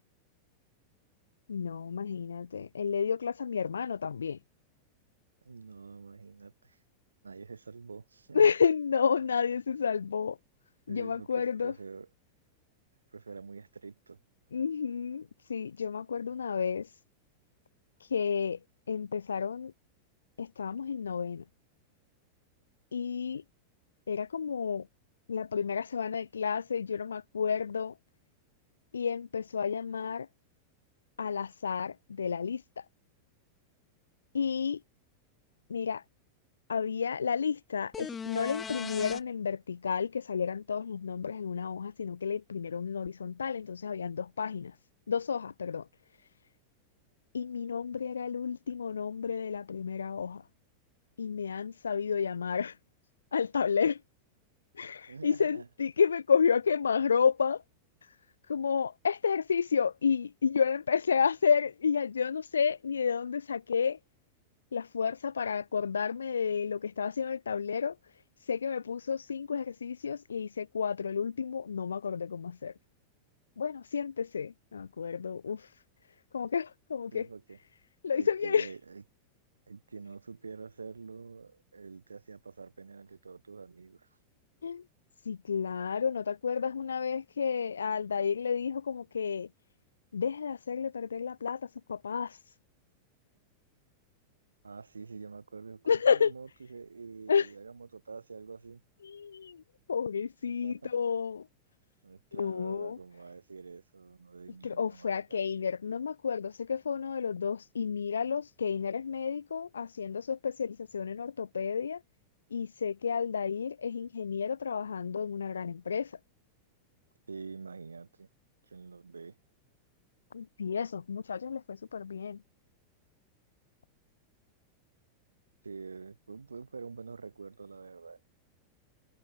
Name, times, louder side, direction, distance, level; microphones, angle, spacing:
voice 1, 1.5-4.4 8.3-10.4 10.9-11.7 14.5-16.9 18.1-18.6 18.9-19.7 20.4-21.4 22.9-23.4 24.1-24.9 25.3-27.9 28.9-30.3 31.2-32.8 34.3-34.8 35.7-36.0 36.7-44.7 45.1-45.9 47.3-50.4 51.2-52.7 53.3-54.0 54.8-57.6 58.5-64.0 64.7-68.0 68.5-72.7 73.6-75.7 76.3-77.3 78.0-78.7 84.6-84.8 85.3-89.5 90.1-92.4 95.9-96.3 97.3-97.5 99.0-99.6 99.9-101.5 102.3-103.0 104.6-112.0 112.5-116.1 120.3-122.4, left 6 dB, 70° left, 0.4 m, -31 dB
voice 2, 5.4-6.8 7.2-8.5 10.9-11.3 11.6-12.1 13.1-14.2 55.1-55.7 77.1-77.6 78.1-79.0 79.7-84.1 94.6-98.8 100.5-100.9 102.0-105.4 117.3-118.3 118.7-119.3 125.6-128.2, right 4 dB, 75° right, 3.2 m, -46 dB
sound 1, 37.9-39.2 43.1-43.2, left 6 dB, 20° left, 3.3 m, -38 dB
figure-of-eight pair, 90°, 0 cm